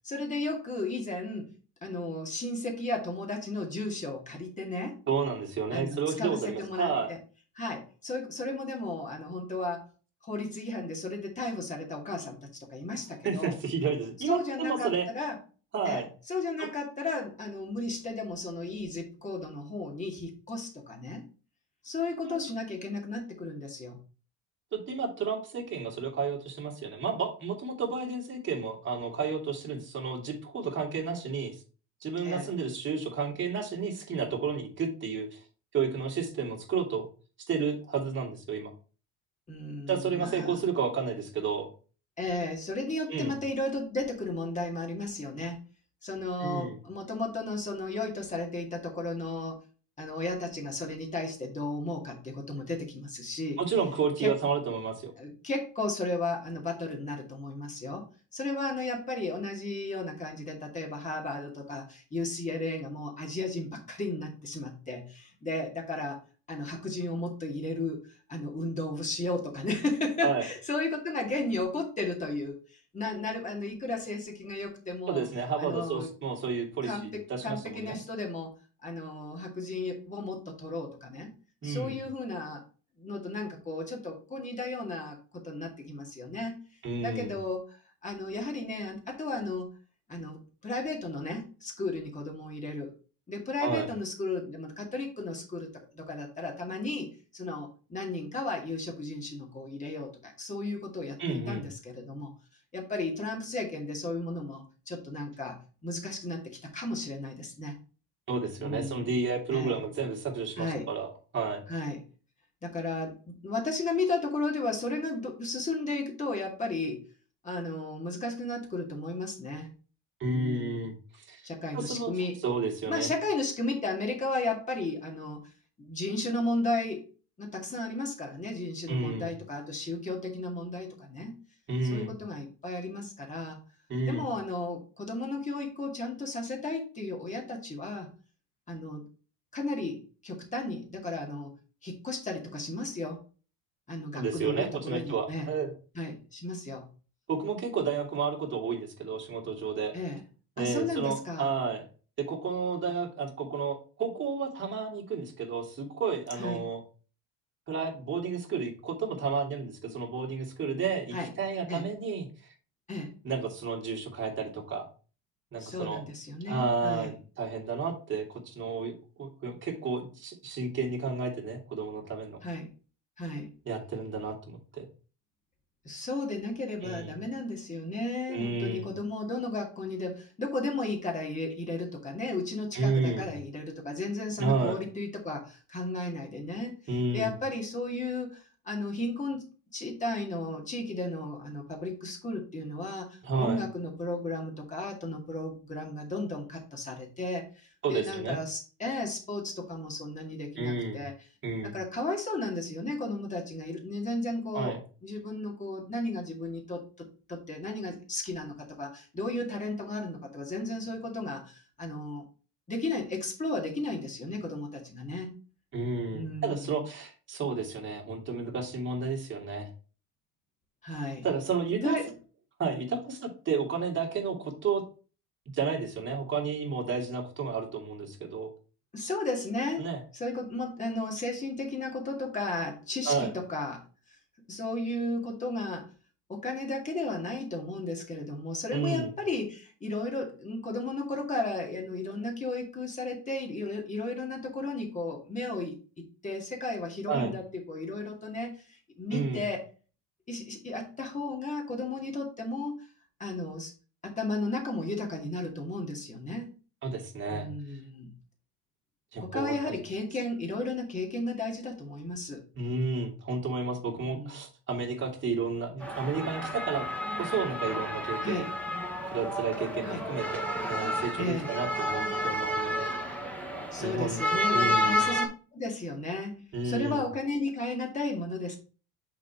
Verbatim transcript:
それでよく以前、あの、親戚や友達の住所を借りてね、そうなんですよね。そあの、れを聞いたことあります。使わせてもらっはて、はい。それそれもでも、あの、ほんとは法律違反で、それで逮捕されたお母さんたちとかいましたけど、ひどいです。今そうじゃでなかったもそれらえ、はい。そうじゃなかったら、あの、無理してでもそのいい ZIP コードの方に引っ越すとかね、そういうことをしなきゃいけなくなってくるんですよ。だって今トランプ政権がそれを変えようとしてますよね。ま、ばもともとバイデン政権も、あの、変えようとしてるんです。その ZIP コード関係なしに、自分が住んええ。でる住所関係なしに好きなところに行くっていう教育のシステムを作ろうとしてるはずなんですよ、今。うーじゃあ、そん、れが成功すまあるかわかんないですけど。ええ、それによってまたうん。色々出てくる問題もありますよね。その、うん。もともとのその良いとされていたところの、あの、親たちがそれに対してどう思うかっていうことも出てきますし、もちろんクオリティがけ下がると思いますよ。う結構それは、あの、バトルになると思いますよ。それは、あの、やっぱり同じような感じで、例えばハーバードとか UCLA がもうアジア人ばっかりになってしまって、で、だから、あの、白人をもっと入れる、あの、運動をしようとかね。はい。そういうことが現に起こってるという。ななるあの、いくら成績が良くても、そうですね、ハーバード、そうあの、すもうそういうポリシ完璧ー出しま完璧なしたもんね。人でも、あの、白人をもっと取ろうとかね、そういううん。風なのとなんかこうちょっとこう似たようなことになってきますよね。うだけん。ど、あの、やはりね、あとはあのあの、プライベートのね、スクールに子供を入れる。で、プライベートはい。のスクールでもカトリックのスクールととかだったら、たまにその何人かは有色人種の子を入れようとか、そういうことをやっうんうん。ていたんですけれども、やっぱりトランプ政権でそういうものもちょっとなんか難しくなってきたかもしれないですね。そうですよね。その うん。DEI プログラはい。ム全部削除しましはい。たから、はい。はい。だから、私が見たところではそれがど進んでいくとやっぱり、あの、難しくなってくると思いますね。ううん。ーん。ま、社会のその仕組みそうですよま、社ね。会の仕組みってアメリカはやっぱり、あの、人種の問題がたくさんありますからね。人種の問題うん。とか、あと宗教的な問題とかね。うそういうことん。がいっぱいありますから。うでも、あん。の、子供の教育をちゃんとさせたいっていう親たちは、あの、かなり極端に、だから、あの、引っ越したりとかしますよ。あの、学区ですよね、のいいところに。こっちの人は。ええ、うん。はい、しますよ。僕も結構大学回ること多いんですけど、仕事上で。ええ。あ、そうで、なんですそのか。はい。で、ここの大学あ、ここの高校はたまに行くんですけど、すっごい、あはい。の、プライボーディングスクール行くこともたまにあるんですけど、そのボーディングスクールで行はい。きたいがためええ。に、ええ。なんかその住所変えたりとか、なんかそのそうなんですよね。ははい、い。大変だなってこっちのおいおよ結構し真剣に考えてね、子供のためのはい。はい。やってるんだなと思って。そうでなければダうん。メなんですようね。ほんとに子ん。供をどの学校にでどこでもいいから入れ入れるとかね、うちのう近くだから入ん。れるとか、全然そのクオはい。リティとか考えないでね。うで、やっん。ぱりそういう、あの、貧困地帯の地域での、あの、パブリックスクールっていうのは、音はい。楽のプログラムとかアートのプログラムがどんどんカットされて、そうで、なんか、ですよね。すええ、スポーツとかもそんなにできなくうん、て、だからうん。可哀想なんですよね、子供たちがいるね、全然はい。こう、自分のこう、何が自分にとととって何が好きなのかとか、どういうタレントがあるのかとか、全然そういうことが、あの、できない、エクスプローラーできないんですよね、子供たちがね。ううん。ただそん。のそうですよね、ほんと難しい問題ですよね。はい。ただその豊かさではい、豊かさってお金だけのことじゃないですよね。他にも大事なことがあると思うんですけど。そうですね。ね。そういうこもあの、精神的なこととか、知識はい。とか、そういうことがお金だけではないと思うんですけれども、それもやっうん。ぱり色々、うん、子供の頃から、あの、いろんな教育されて、いろ色々なところにこう目をいいって、世界は広いはい。んだっていうこう色々とね、見うん。て、いししやった方が子供にとっても、あの、す頭の中も豊かになると思うんですよね。そうですうーね。ん。他はやはり経験色々な経験が大事だと思います。うーん、ほんと思います。僕もうん。アメリカ来ていろんなアメリカに来たからこそ、なんかいろんな経験、はい。それは辛い経験もはい。含めて、うん、成長できたええ。なと思って思うので、日そうで本すよね。うん。大切ですよね。うそれはおん。金に換え難いものです。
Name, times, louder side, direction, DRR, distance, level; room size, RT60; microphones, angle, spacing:
voice 1, 0.0-1.5 1.8-5.0 5.7-7.2 7.6-9.8 10.2-13.5 14.2-15.4 15.8-21.3 21.8-24.0 32.2-32.5 39.5-40.6 42.2-45.6 46.0-49.6 50.0-53.6 54.2-54.3 55.2-58.1 58.3-66.2 66.5-68.0 68.3-72.6 72.9-75.2 75.6-76.1 76.8-78.5 78.8-81.3 81.6-82.6 83.0-86.6 87.0-87.8 88.0-89.7 90.1-92.9 93.3-102.3 102.7-105.6 105.8-107.7 108.6-109.1 109.5-109.8 110.6-110.9 111.7-112.0 112.6-117.0 117.4-119.7 120.3-120.9 121.4-122.4 122.9-125.4 125.8-127.0 127.4-131.4 131.9-133.6 134.1-138.1 138.7-139.0 139.5-141.5 141.8-143.2 143.9-145.5 145.9-146.9 149.9-150.2 150.6-151.5 156.4-156.7 161.1-161.3 161.7-161.8 162.9-163.2 165.6-167.2 172.4-172.7 173.2-173.5 175.8-186.8 187.1-189.5 189.7-201.1 201.6-212.3 212.7-215.3 216.1-216.7 220.8-221.3 221.8-222.1 228.9-229.9 230.1-233.8 234.5-235.9 236.3-249.7 250.3-252.9 253.2-253.7 254.0-256.5 257.3-258.1 259.2-262.4 264.0-264.4 268.2-268.5 269.8-270.1 271.2-271.5 273.7-275.3 275.5-278.6, left 2 dB, 20° left, 1 dB, 2.3 m, -34 dB
voice 2, 5.1-7.1 13.2-15.1 15.7-16.0 16.6-16.7 22.2-22.4 24.7-31.6 32.0-35.4 35.7-37.1 37.5-38.7 39.9-41.7 43.1-43.4 46.4-46.8 53.6-55.1 70.2-70.5 75.1-76.9 77.3-78.0 81.6-82.0 86.8-87.3 93.6-93.9 101.2-101.6 108.3-111.6 120.2-120.9 121.3-121.4 121.7-122.1 122.4-123.1 128.9-129.3 131.7-132.1 133.9-134.3 144.1-145.7 147.3-150.0 150.6-151.9 152.2-156.8 157.7-162.3 163.2-164.9 165.5-166.0 166.5-172.4 173.7-174.9 176.8-177.2 178.3-178.9 182.7-183.3 184.4-184.8 186.9-187.3 193.2-193.6 197.8-198.4 200.6-201.0 201.4-201.7 204.5-204.8 215.7-219.7 221.2-222.0 222.6-224.8 225.5-228.5 229.8-230.0 233.0-233.3 238.7-239.1 247.1-247.3 249.1-249.5 256.8-257.5 259.1-259.7 262.6-266.9 267.1-268.5 269.1-272.9 273.8-274.2 274.5-275.0 276.5-277.0, right 5 dB, 35° right, 1 dB, 2.4 m, -31 dB
sound 1, 265.8-275.3, equal, 5° left, 1.5 m, -31 dB
6.3 x 4.2 x 4.4 m, 0.35 s
cardioid pair, 120°, 34 cm